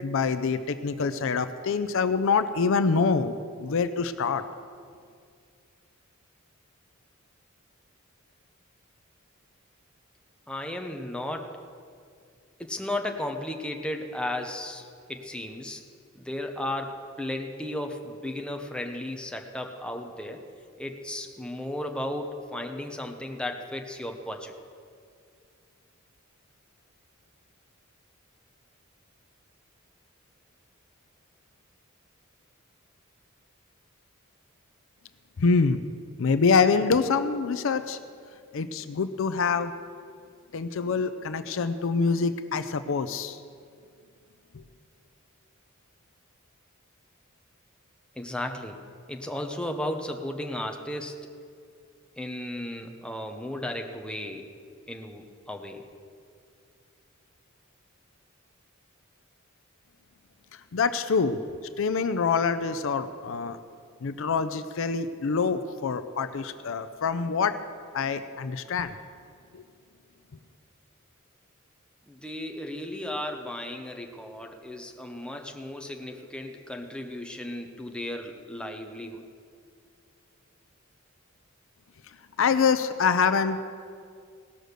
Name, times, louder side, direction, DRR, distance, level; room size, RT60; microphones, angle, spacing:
voice 1, 0.0-4.4 35.4-35.8 36.2-38.0 38.5-39.7 40.5-43.4 60.7-61.4 61.8-63.6 64.0-67.6 67.9-68.9 69.5-69.6 82.4-83.7, left 5 dB, 65° left, 11 dB, 0.5 m, -25 dB
voice 2, 10.5-11.6 12.6-15.8 16.1-20.4 20.8-24.5 48.1-48.8 49.1-51.2 52.2-54.5 54.9-55.8 72.1-79.2, left 1 dB, 5° left, 3 dB, 0.8 m, -35 dB
17.5 x 6.3 x 6.7 m, 2.3 s
head